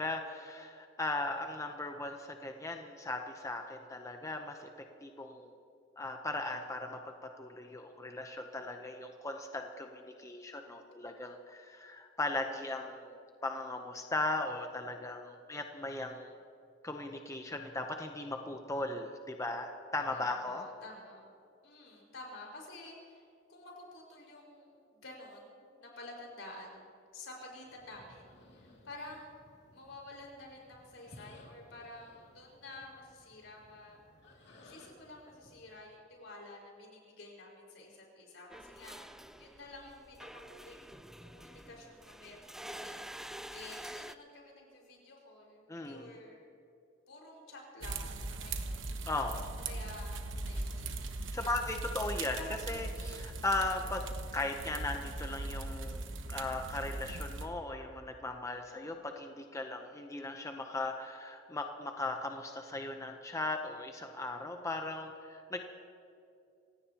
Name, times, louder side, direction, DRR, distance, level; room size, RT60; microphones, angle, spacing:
voice 1, 0.0-4.7 5.0-5.5 6.0-16.3 16.8-20.6 45.7-46.1 49.1-49.5 51.3-52.4 52.7-54.1 54.3-56.0 56.3-65.6, left 2 dB, 15° left, 4 dB, 0.7 m, -38 dB
voice 2, 20.1-21.2 21.6-29.4 29.7-34.0 34.6-39.0 39.4-46.4 47.1-48.8 49.6-50.2 50.4-51.1 51.4-51.6 52.3-52.6 58.6-59.1, left 2 dB, 75° left, -2 dB, 5.0 m, -51 dB
sound 1, 27.7-35.8, left 1 dB, 60° left, 2.6 m, -59 dB
sound 2, 38.5-44.2, right 1 dB, ahead, 0.3 m, -48 dB
sound 3, 47.8-57.5, right 2 dB, 70° right, 1.1 m, -39 dB
27.5 x 16.5 x 2.9 m, 2.7 s
head